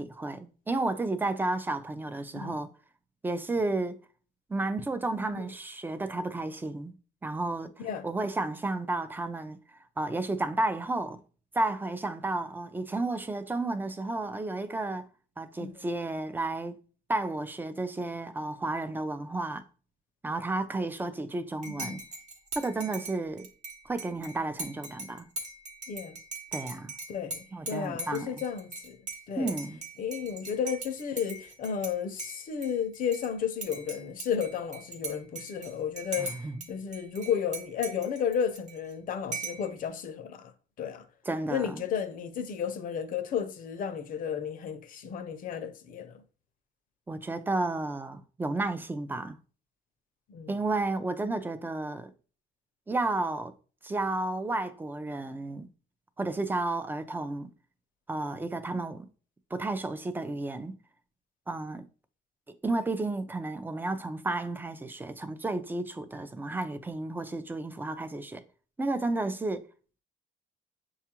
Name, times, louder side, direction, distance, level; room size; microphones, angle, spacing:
voice 1, 0.0-2.7 3.2-4.0 4.5-6.9 7.2-7.7 8.0-9.6 10.0-11.2 11.5-15.1 15.4-16.8 17.1-19.6 20.2-22.0 22.6-23.5 23.8-25.3 26.5-26.9 27.5-28.4 29.4-29.8 36.2-36.6 41.3-41.8 47.1-49.4 50.5-52.1 52.9-53.5 53.8-55.7 56.2-57.5 58.1-59.1 59.5-60.7 61.5-61.8 62.6-68.4 68.8-69.7, right 2 dB, 10° right, 0.4 m, -32 dB
Dishes pots and pans / Cutlery silverware / Chink clink, 21.6-31.9 32.2-33.3 33.6-36.7 36.9-38.9 39.3-39.7, right 3 dB, 45° right, 1.0 m, -40 dB
voice 2, 21.7-22.0 25.9-26.2 27.1-29.0 29.3-29.5 30.0-40.5 40.8-41.1 41.5-46.2 50.3-50.5, left 7 dB, 55° left, 0.6 m, -33 dB
6.5 x 2.4 x 2.9 m
cardioid pair, 110°, 17 cm